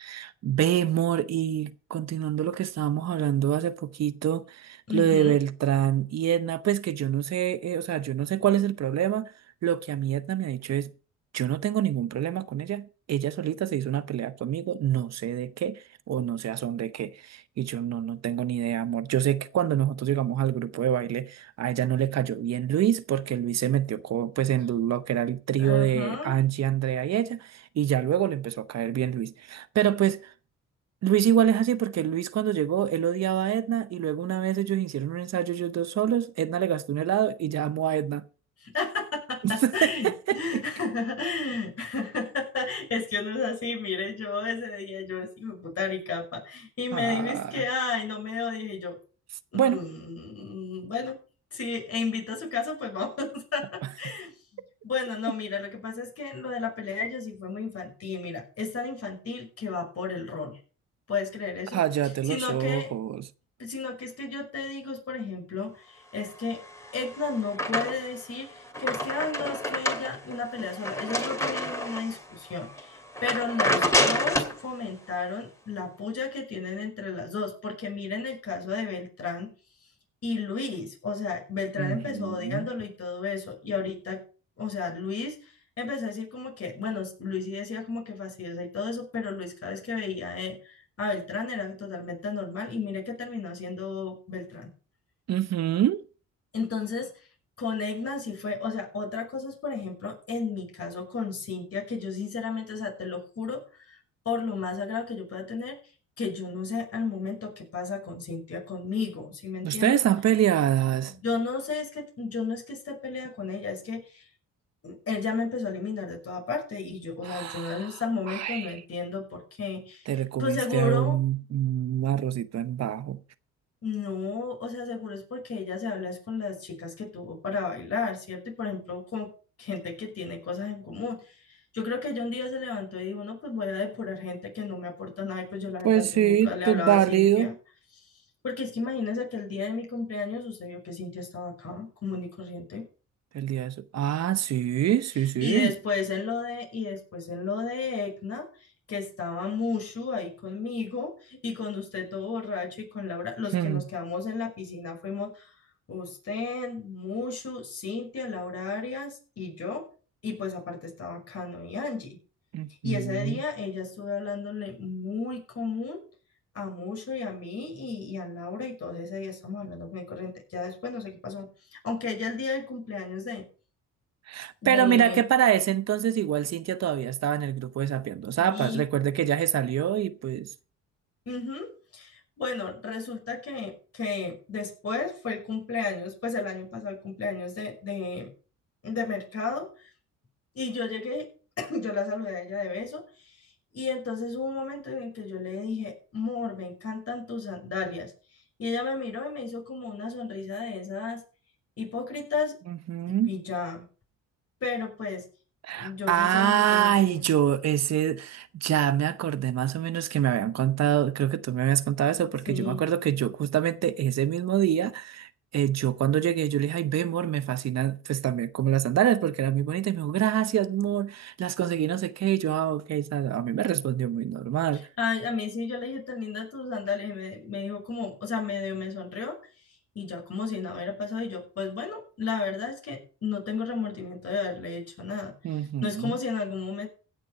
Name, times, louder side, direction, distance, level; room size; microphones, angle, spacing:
voice 1, 0.0-9.3 9.6-10.9 11.3-30.3 31.0-38.2 39.4-40.6 46.9-47.6 49.5-49.8 61.7-63.3 81.8-82.7 95.3-96.0 109.6-111.1 117.2-117.9 118.3-118.7 120.1-123.2 135.8-137.5 143.3-145.7 153.5-153.8 162.5-163.4 174.3-180.5 202.7-203.3 205.6-224.9 235.4-236.1, right 11 dB, 60° right, 0.8 m, -26 dB
voice 2, 4.9-5.4 25.6-26.4 38.6-49.0 49.5-51.2 51.5-60.6 61.1-61.8 62.3-62.9 63.6-66.6 66.9-79.5 80.2-84.2 84.6-94.7 96.5-97.1 97.6-104.0 104.3-105.8 106.2-110.0 111.1-114.2 114.8-120.1 120.4-121.2 123.8-129.3 129.6-137.5 138.4-142.9 145.4-155.5 155.9-159.9 160.2-162.2 162.8-166.0 166.5-173.5 174.6-175.2 178.4-178.8 181.3-181.7 181.9-188.3 188.8-189.9 190.5-191.3 191.6-193.5 193.7-198.1 198.6-201.2 201.8-202.6 203.1-203.9 204.6-205.2 205.8-207.2 212.5-212.8 225.0-229.4 230.0-236.9, left 4 dB, 50° left, 5.6 m, -33 dB
sound 1, 66.7-68.2 68.6-72.2 72.6-72.8 73.2-74.6, left 1 dB, 10° left, 2.4 m, -28 dB
16.5 x 6.8 x 5.5 m
cardioid pair, 90°, 30 cm